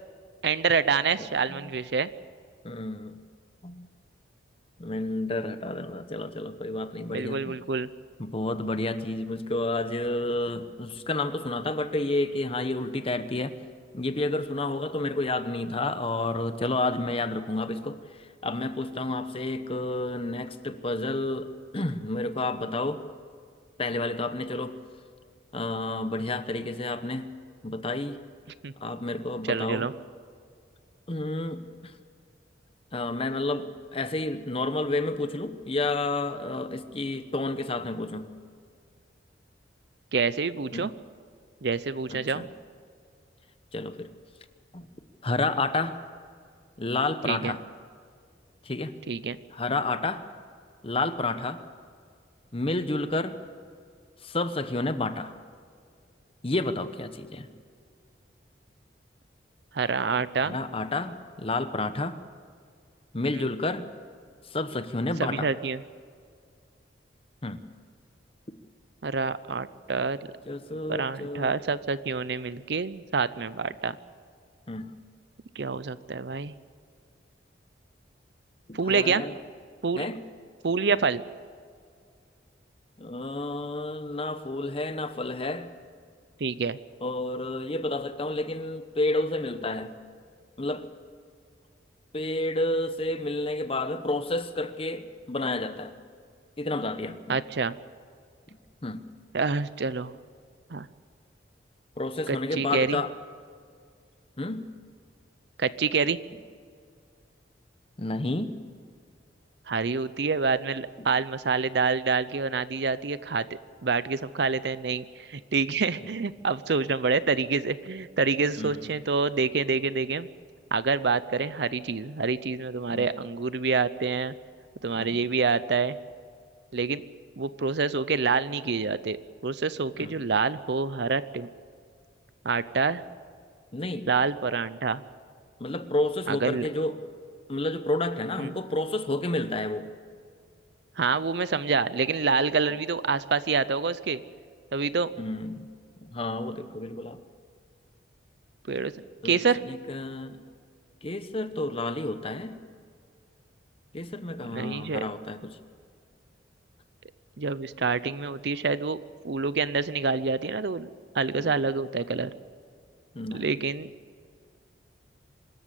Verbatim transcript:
Ender हटाना है salmon fish है। एंडर हटा देना। चलो चलो कोई बात नहीं। बिल्कुल बिल्कुल बहुत बढ़िया चीज़ मुझको आज, उसका नाम तो सुना था बट ये कि हाँ ये उल्टी तैरती है ये भी अगर सुना होगा तो मेरे को याद नहीं था। और चलो आज मैं याद रखूँगा अब इसको। अब मैं पूछता हूँ आपसे एक नेक्स्ट पजल। मेरे को आप बताओ, पहले वाली तो आपने चलो आ, बढ़िया तरीके से आपने बताई। आप मेरे को बताओ। आ, मैं मतलब ऐसे ही नॉर्मल वे में पूछ लूँ या आ, इसकी टोन के साथ में पूछूं? कैसे भी पूछो, जैसे पूछना चाहो। चलो फिर, हरा आटा लाल पराठा। ठीक है ठीक है। हरा आटा लाल पराठा मिलजुल कर सब सखियों ने बांटा। ये बताओ क्या चीज़ है? हरा आटा हरा आटा लाल पराठा मिलजुल कर सब सखियों ने बांटा। हम्म हरा आटा पराठा सब सखियों ने मिलके साथ में बांटा। क्या हो सकता है भाई? फूल है क्या? फूल है? फूल या फल? ना फूल है ना फल है। ठीक है। और ये बता सकता हूँ लेकिन पेड़ों से मिलता है, मतलब पेड़ से मिलने के बाद में प्रोसेस करके बनाया जाता है, इतना बता दिया। अच्छा हम्म चलो हाँ। प्रोसेस होने के बाद का हम्म कच्ची कैरी नहीं, हरी होती है, बाद में आल मसाले दाल डाल के बना दी जाती है, खाते बैठ के सब खा लेते हैं। नहीं ठीक है, अब सोचना पड़े तरीके से तरीके से सोचें तो देखें देखें देखें। अगर बात करें हरी चीज़, हरी चीज़ में तुम्हारे अंगूर भी आते हैं, तुम्हारे ये भी आता है, लेकिन वो प्रोसेस होके लाल नहीं किए जाते। प्रोसेस होके जो लाल हो, हरा आटा नहीं लाल पराठा, मतलब प्रोसेस होकर के जो मतलब जो प्रोडक्ट है ना हमको प्रोसेस होके मिलता है वो। हाँ वो मैं समझा, लेकिन लाल कलर भी तो आसपास ही आता होगा उसके, तभी तो। हाँ वो देखो बिल्कुल आप पेड़ से तो केसर केसर तो लाल ही होता है। केसर में कहाँ हरा होता है कुछ? जब स्टार्टिंग में होती है शायद वो फूलों के अंदर से निकाली जाती है ना, तो हल्का सा अलग होता है कलर। लेकिन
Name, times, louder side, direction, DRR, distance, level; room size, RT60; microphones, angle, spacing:
voice 1, 0.4-2.1 7.1-7.9 28.6-28.7 29.5-29.9 40.1-40.9 41.6-42.5 47.3-47.5 49.1-49.4 59.7-60.6 63.4-63.5 65.2-65.8 69.0-70.2 70.9-74.0 75.6-76.5 78.7-79.2 79.8-80.1 80.6-81.2 86.4-86.8 97.3-97.8 99.3-100.1 100.7-100.9 102.3-103.0 105.6-106.2 109.7-113.4 113.8-120.3 120.7-124.3 124.8-126.0 126.7-127.0 127.4-129.2 129.4-131.5 132.4-133.0 134.1-135.0 136.3-136.7 141.0-144.2 144.7-145.1 148.7-148.9 149.2-149.6 154.4-155.0 157.4-160.9 161.1-162.3 163.3-163.9, right 4 dB, 65° right, 16 dB, 0.7 m, -27 dB
voice 2, 2.6-3.2 3.6-3.9 4.8-7.6 8.2-13.6 13.9-23.0 23.8-24.8 25.5-27.3 27.6-28.2 28.8-29.9 31.1-31.9 32.9-38.3 40.7-40.9 42.1-42.5 43.7-44.1 44.7-44.9 45.2-46.0 46.8-47.6 48.6-48.9 49.5-50.2 50.8-51.6 52.5-53.4 54.2-55.3 56.4-57.5 60.4-62.2 63.1-63.9 64.5-65.5 67.4-67.6 70.5-71.5 74.7-74.9 78.7-79.4 80.0-80.2 83.0-85.7 87.0-89.9 90.6-90.9 92.1-95.9 96.6-97.4 98.8-99.1 102.0-103.1 104.4-104.7 108.0-108.6 111.0-111.1 118.6-118.9 122.9-123.1 124.9-125.2 130.0-130.1 133.7-134.1 135.6-137.0 137.5-139.9 145.2-145.7 146.0-147.2 149.2-149.4 149.6-150.4 151.0-152.6 153.9-155.6 161.4-161.5 163.1-163.5, left 2 dB, 30° left, 11 dB, 1.0 m, -30 dB
25.0 x 13.5 x 8.3 m, 2.1 s
head